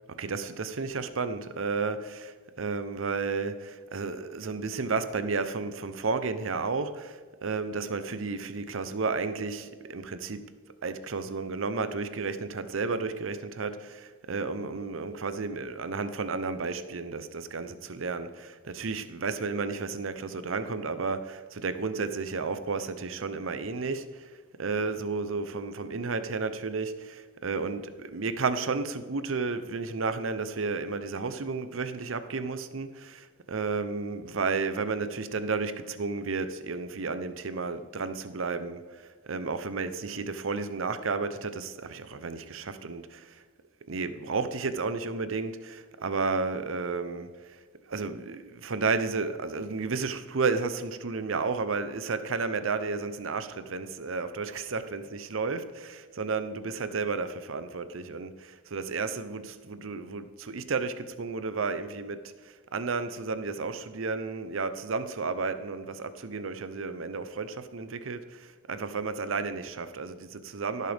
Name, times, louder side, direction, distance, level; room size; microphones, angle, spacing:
voice 1, 0.1-10.5 10.8-24.3 24.6-43.4 43.9-70.9, right 4 dB, 80° right, 0.7 m, -32 dB
16.0 x 6.6 x 3.5 m
head